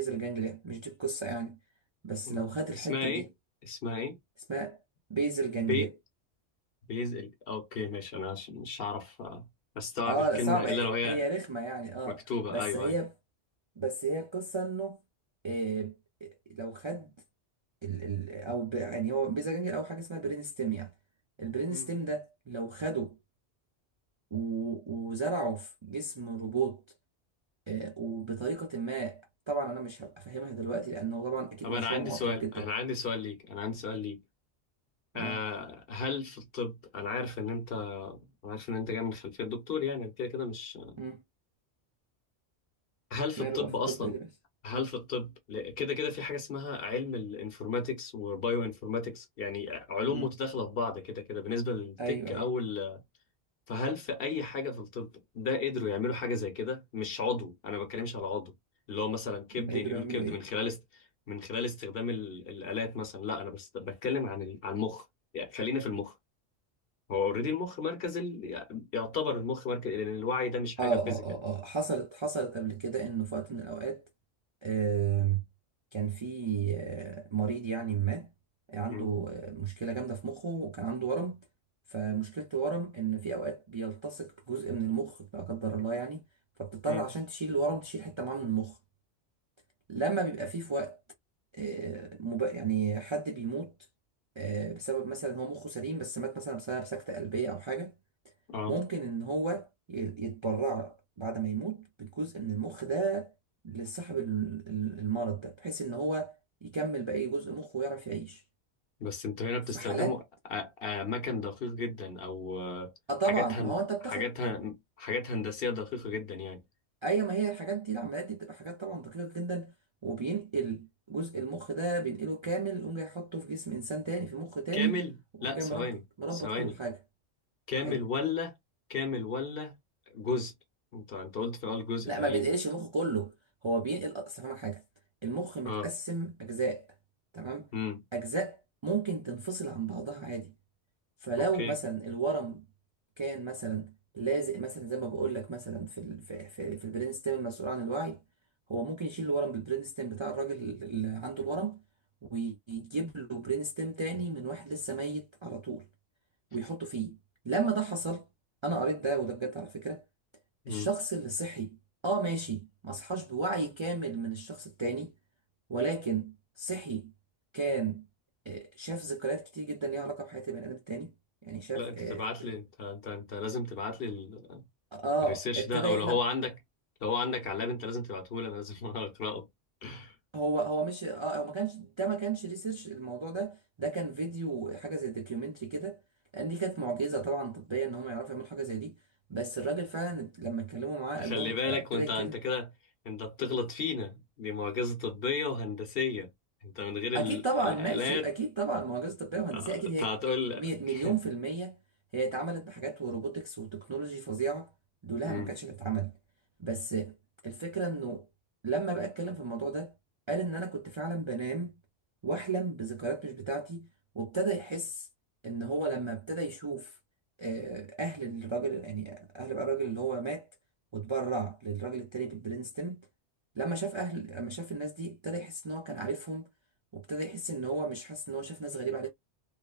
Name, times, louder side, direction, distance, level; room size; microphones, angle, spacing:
voice 1, 0.0-1.6 2.0-3.2 4.5-4.8 5.1-5.9 10.0-12.2 12.5-13.1 13.8-15.0 15.4-17.1 17.8-20.9 21.4-23.2 24.3-26.8 27.7-29.2 29.5-32.7 35.1-35.4 41.0-41.2 43.4-44.3 50.1-50.3 52.0-52.5 59.5-60.4 70.8-74.0 74.6-75.4 75.9-78.3 78.7-81.4 81.9-86.2 86.6-88.8 89.9-91.0 91.5-93.7 94.4-97.9 98.7-103.3 103.6-106.3 106.6-108.4 109.7-110.2 113.1-114.3 117.0-119.7 120.0-125.0 125.4-125.9 126.2-127.0 127.8-128.0 132.1-133.3 133.6-134.8 135.2-136.9 137.3-137.7 138.1-138.6 138.8-140.5 141.2-142.6 143.2-148.2 148.7-151.8 152.3-155.8 156.5-157.2 157.4-158.3 158.6-160.0 160.7-161.8 162.0-165.1 165.7-167.1 167.5-168.1 168.5-171.1 171.4-172.5 174.9-176.2 180.3-186.0 186.3-189.0 189.3-192.3 197.1-200.1 200.6-201.8 202.1-204.7 205.0-206.1 206.6-207.2 207.4-208.2 208.6-209.9 210.3-211.7 212.2-213.9 214.1-215.1 215.4-216.9 217.4-220.5 220.9-223.0 223.6-226.5 226.9-229.1, right 4 dB, 45° right, 0.4 m, -33 dB
voice 2, 2.3-3.3 3.6-4.2 5.7-5.9 6.9-9.5 9.8-11.2 12.1-12.9 21.7-21.9 31.6-34.2 35.1-41.0 43.1-44.2 44.6-53.0 53.7-55.1 55.3-58.5 58.9-60.8 61.3-65.0 65.3-66.1 67.1-71.2 78.9-79.1 86.9-87.0 98.5-98.8 109.0-110.2 110.5-112.9 113.2-113.8 114.0-116.6 124.7-125.1 125.4-126.0 126.3-126.7 127.7-128.5 128.9-129.7 130.1-130.5 130.9-132.5 135.6-135.9 137.7-138.0 141.4-141.8 160.6-160.9 171.8-174.6 175.3-176.6 177.0-179.5 179.8-180.1 191.2-192.7 193.0-196.3 196.6-198.3 199.5-201.1 205.2-205.5, left 4 dB, 60° left, 1.0 m, -34 dB
3.2 x 2.1 x 2.3 m
omnidirectional pair, 1.2 m